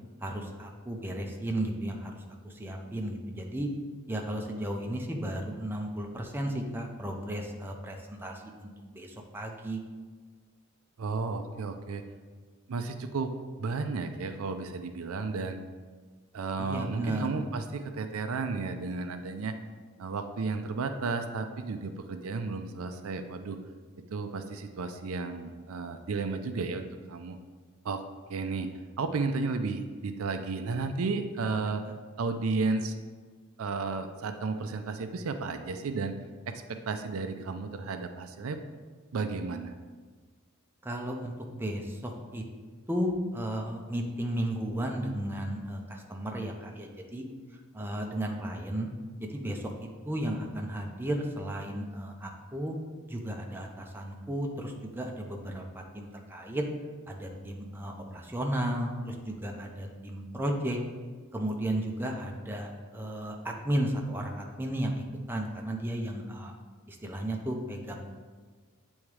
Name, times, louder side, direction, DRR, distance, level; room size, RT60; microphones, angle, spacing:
voice 1, 0.2-2.1 2.4-3.7 4.1-9.8 16.6-17.3 31.5-31.7 40.8-42.4 42.9-47.2 47.7-48.9 49.2-52.7 53.1-56.6 57.1-60.8 61.3-66.5 66.9-67.9, right 1 dB, 10° right, 1 dB, 0.5 m, -34 dB
voice 2, 11.0-12.0 12.7-13.3 13.6-15.6 16.3-19.5 20.0-23.6 24.1-27.4 27.8-28.0 28.3-28.7 29.0-31.8 32.2-32.9 33.6-36.2 36.5-38.6 39.1-39.7, right 4 dB, 75° right, 8 dB, 0.4 m, -33 dB
8.6 x 3.5 x 3.2 m, 1.5 s
head